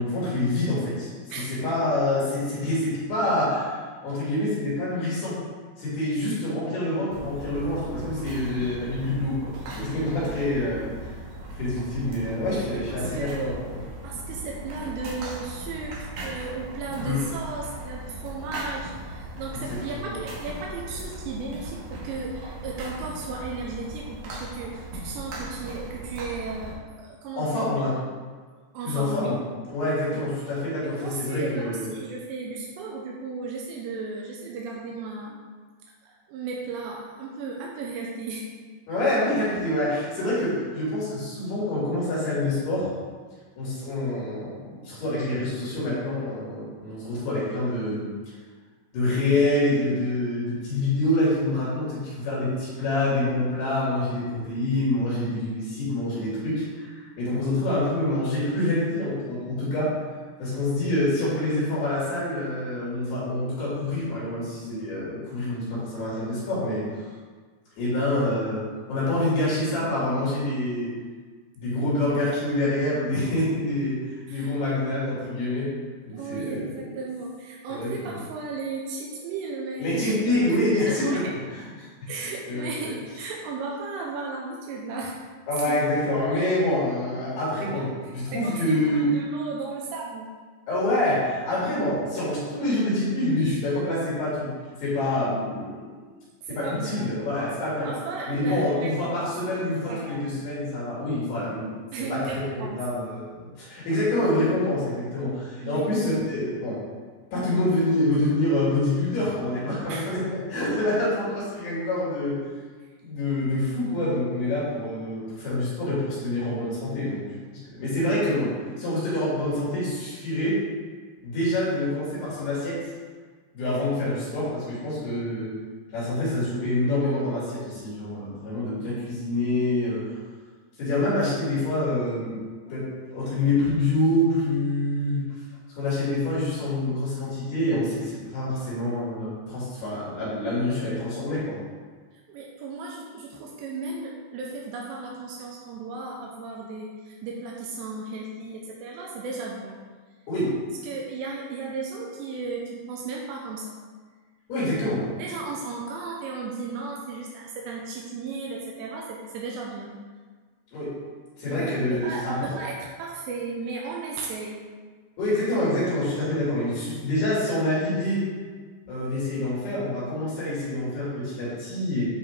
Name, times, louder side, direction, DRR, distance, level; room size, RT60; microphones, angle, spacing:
voice 1, 0.0-3.8 4.0-5.4 5.8-10.9 11.5-13.7 17.0-17.2 19.9-20.1 27.4-27.9 28.8-29.4 29.7-31.9 38.9-42.9 43.6-48.1 48.9-59.9 60.4-66.8 67.8-68.6 68.9-70.9 71.6-74.0 74.3-75.7 76.1-76.9 77.7-78.2 79.8-81.2 81.5-82.9 85.5-89.1 90.7-94.5 94.8-96.0 96.5-97.9 98.3-101.8 102.1-106.8 107.3-112.4 113.0-117.2 117.5-118.5 118.8-120.6 121.2-122.8 123.5-125.5 125.9-130.0 130.8-132.4 132.7-135.3 135.8-141.6 150.3-150.5 154.5-155.0 160.7-160.9 161.4-162.5 165.2-168.2 168.9-172.0, left 1 dB, 60° left, -9 dB, 4.3 m, -26 dB
voice 2, 1.3-1.6 13.1-27.8 28.7-29.3 30.1-30.2 30.8-35.4 36.0-38.5 74.3-74.5 76.1-80.3 80.9-81.2 82.1-85.2 85.6-85.8 86.3-86.6 87.7-90.3 96.4-97.1 97.8-99.3 99.9-100.3 101.9-102.8 103.6-103.7 105.6-105.9 109.9-110.1 142.1-149.8 150.8-153.8 155.2-160.0 161.5-164.6, right 4 dB, 85° right, -2 dB, 2.8 m, -35 dB
sound 1, 7.1-26.7, right 1 dB, 65° right, 2.1 m, -38 dB
9.6 x 4.7 x 3.6 m, 1.5 s
omnidirectional pair, 5.1 m